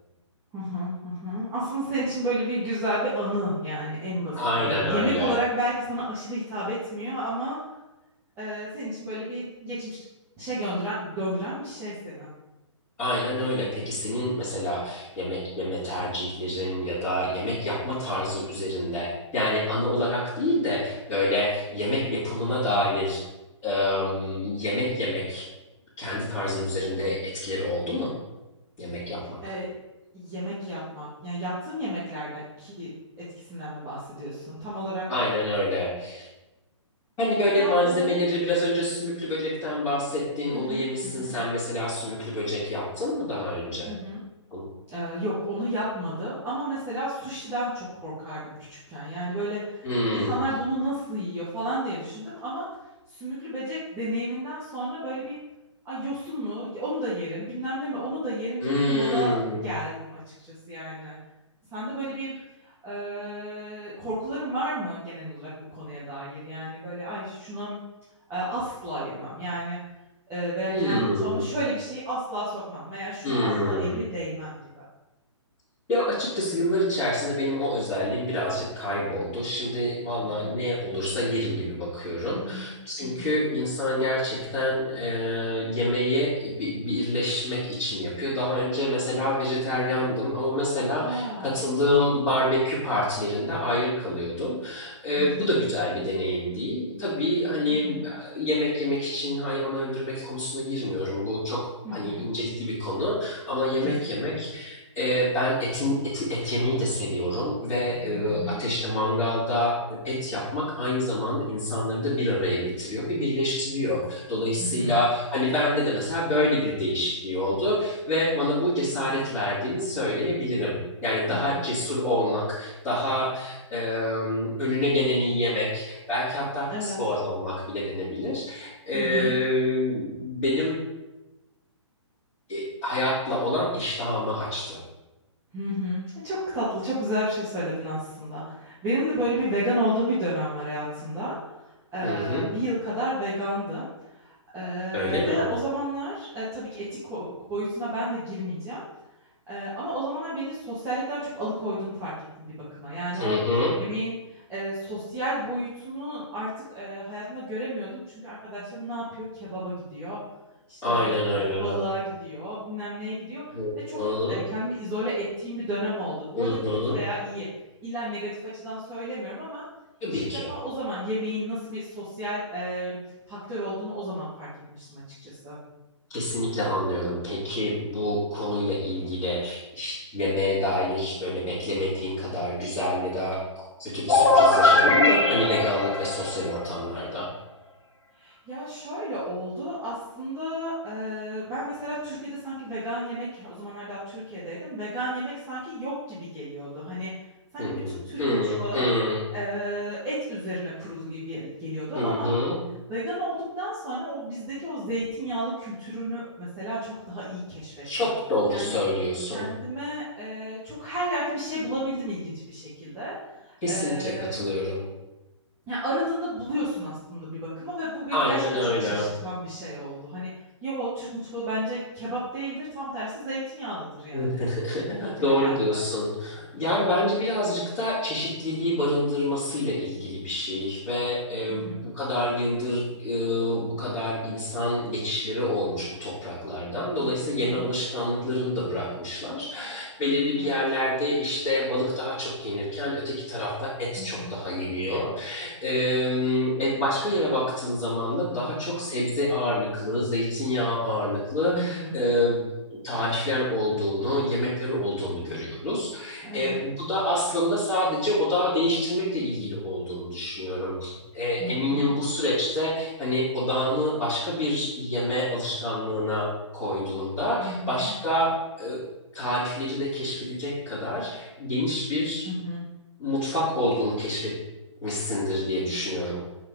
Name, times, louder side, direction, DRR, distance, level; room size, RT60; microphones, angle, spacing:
voice 1, 0.5-7.6 8.4-10.0 10.4-12.3 29.4-29.7 30.1-32.9 33.3-35.1 37.5-38.3 40.5-41.3 43.8-44.2 44.9-52.7 53.1-55.4 55.8-61.2 61.7-62.4 62.6-67.8 68.3-69.8 70.3-74.8 80.3-80.5 82.3-82.7 83.0-83.3 91.0-91.5 95.2-95.6 97.7-98.1 101.8-102.3 103.8-104.4 107.9-108.6 114.6-115.0 119.0-119.2 121.3-121.6 126.7-127.0 128.9-129.3 135.5-141.4 141.9-143.9 144.1-148.8 149.5-152.1 152.4-153.4 153.8-160.2 160.7-163.4 163.9-164.0 164.3-166.6 166.9-167.5 167.8-169.6 170.1-173.0 173.3-175.6 188.2-197.1 197.5-198.9 199.3-202.3 202.9-207.8 208.5-208.8 209.3-213.2 213.4-214.3 215.7-220.3 220.6-224.4 225.0-225.6 231.5-231.8 237.4-237.7 240.4-240.5 244.0-244.3 248.3-248.5 251.5-251.9 256.2-256.6 261.4-261.8 267.4-267.9 272.2-272.6, equal, 15° right, -11 dB, 1.7 m, -32 dB
voice 2, 4.3-5.4 13.0-23.2 23.6-25.5 26.0-28.1 28.8-29.4 35.1-36.3 37.2-43.9 44.5-44.6 49.8-50.4 58.6-59.6 70.7-71.4 73.2-74.0 75.9-101.6 101.9-130.8 132.5-134.8 142.0-142.5 144.9-145.5 153.1-153.7 160.8-161.8 163.5-164.4 166.3-167.0 170.0-170.5 176.1-183.4 183.8-187.3 197.6-199.2 201.9-202.6 207.8-209.5 213.6-214.8 218.1-219.1 224.1-231.7 231.9-252.4 252.7-268.8 269.1-272.3 273.0-274.3 274.8-276.2, left 1 dB, 15° left, -13 dB, 2.4 m, -27 dB
sound 1, 184.1-186.9, left 2 dB, 60° left, 1.2 m, -20 dB
5.7 x 4.9 x 4.7 m, 1.0 s
figure-of-eight pair, 130°, 16 cm